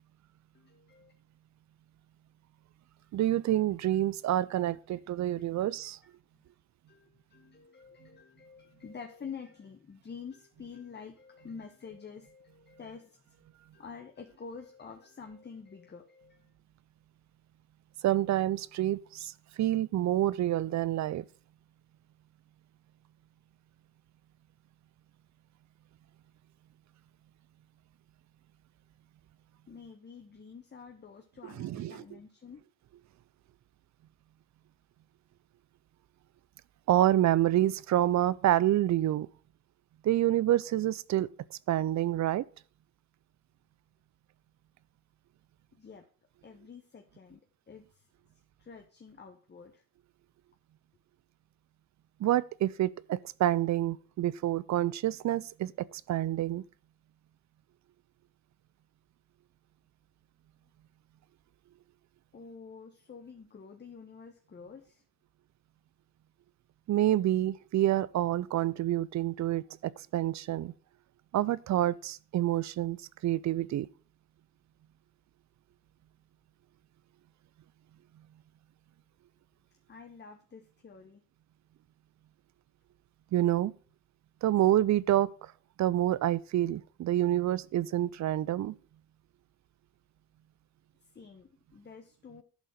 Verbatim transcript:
Do you think dreams are connected to the universe? Definitely, dreams feel like messages, tests, or echoes of something bigger. Sometimes dreams feel more real than life. Maybe dreams are doors to another dimension. Or memories from a parallel view. The universe is still expanding, right? Yep, every second it's stretching outward. What if it expanding before consciousness is expanding? Oh, so we grow, the universe grows? Maybe we are all contributing to its expansion. Our thoughts, emotions, creativity. I love this theory. You know, the more we talk, the more I feel the universe isn't random. Same. There's two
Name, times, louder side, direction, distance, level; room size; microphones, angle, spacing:
voice 1, 0.5-1.1 3.5-3.6 4.6-4.7 6.9-13.3 13.7-16.5 29.7-32.6 45.7-46.0 46.4-48.1 48.6-49.8 62.3-65.0 79.9-81.2 91.1-92.4, left 5 dB, 30° left, 1.1 m, -48 dB
voice 2, 3.1-6.0 18.0-21.2 31.6-32.0 36.9-39.3 40.0-41.3 41.7-42.5 52.2-56.6 66.9-70.7 71.3-73.0 73.2-73.9 83.3-83.7 84.4-85.5 85.8-88.8, right 13 dB, 50° right, 0.5 m, -28 dB
11.5 x 4.1 x 6.6 m
cardioid pair, 95°, 36 cm